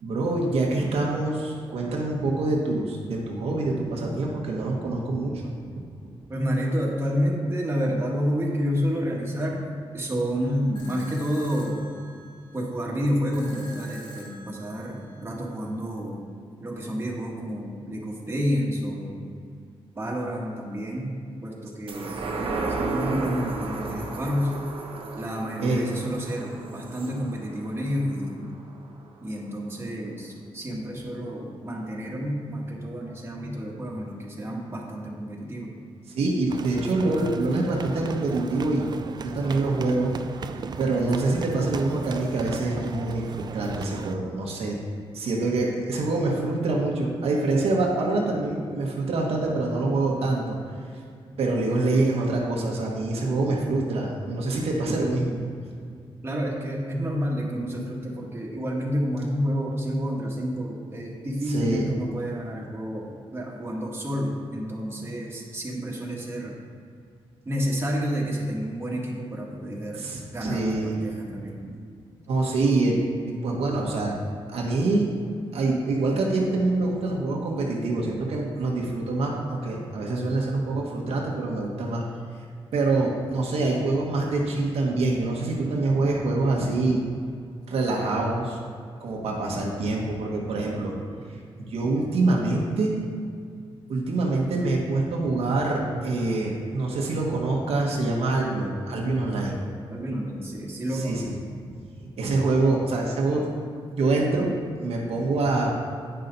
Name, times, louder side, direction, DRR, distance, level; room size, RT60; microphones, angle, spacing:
voice 1, 0.0-5.6 25.6-25.9 36.1-38.9 39.2-40.2 40.5-44.8 45.1-50.8 51.4-55.4 61.5-61.8 70.0-71.0 71.6-71.7 72.3-73.0 73.3-74.2 74.5-75.1 75.5-82.0 82.7-87.0 87.7-88.6 89.0-91.0 91.3-93.0 93.9-99.6 100.9-101.3 101.7-103.5 103.9-104.5 104.8-105.7, right 2 dB, 85° right, -2 dB, 1.2 m, -25 dB
voice 2, 6.3-9.6 9.9-12.0 12.5-16.2 16.6-19.3 19.9-21.2 21.4-24.5 25.1-28.5 29.2-35.7 56.2-66.5 67.4-71.6 99.9-101.5, equal, 25° right, -3 dB, 1.6 m, -29 dB
sound 1, 10.8-15.8, equal, 45° left, 1.3 m, -47 dB
sound 2, 21.9-28.7 29.1-29.2, right 3 dB, 60° right, 1.0 m, -34 dB
sound 3, 36.5-44.1, right 6 dB, 45° right, 0.3 m, -37 dB
9.1 x 5.7 x 4.0 m, 2.2 s
cardioid pair, 100°, 10 cm